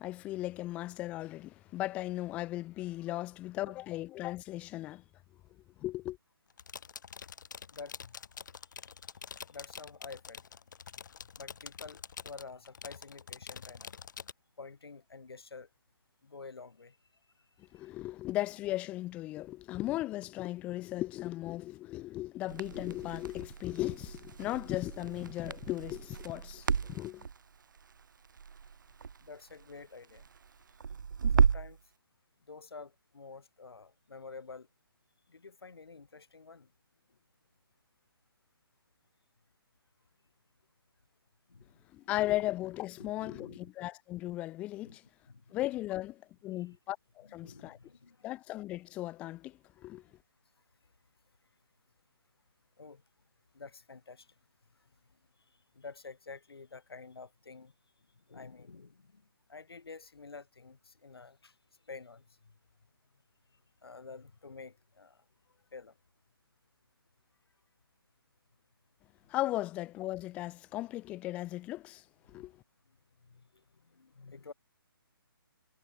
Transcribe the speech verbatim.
I feel like a master already, but I know I will be lost without a translation app. That that's how I felt. But people were uh, surprisingly patient and uh, pointing and gesture go a long way. That's reassuring to hear. I'm always trying to research some of the beaten path experience, not just the major tourist spots. That's a great idea. Sometimes those are most uh, memorable. Did you find any interesting one? I read about a small cooking class in rural village where you learn to make pasta from scratch. That sounded so authentic. Oh, that's fantastic. That's exactly the kind of thing I mean. I did a similar things in uh, Spain once, uh, the- to make uh, film. How was that? Was it as complicated as it looks? It was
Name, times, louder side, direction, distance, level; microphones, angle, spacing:
voice 1, 0.0-5.0 5.8-6.2 17.7-27.3 41.9-45.0 45.5-47.8 48.2-50.0 69.3-72.6, left 16 dB, 10° left, 0.7 m, -37 dB
sound 1, 6.5-14.3, left 7 dB, 50° left, 2.6 m, -46 dB
voice 2, 7.7-8.2 8.7-9.0 9.5-10.5 11.3-13.9 14.6-15.7 16.2-17.0 17.3-17.5 17.7-17.9 29.2-30.3 31.3-31.8 32.4-34.7 35.3-36.7 37.1-37.2 41.5-41.8 42.0-42.1 43.0-43.7 44.8-45.0 45.3-45.6 46.5-46.8 47.2-48.3 52.8-53.0 53.5-54.3 54.7-54.9 55.4-57.7 58.1-59.2 59.5-61.6 61.8-62.5 63.5-66.0 72.4-72.5 73.2-74.5, left 4 dB, 80° left, 5.0 m, -50 dB
Crackle, 22.5-31.8, right 6 dB, 55° right, 2.8 m, -34 dB
hypercardioid pair, 165°, 13 cm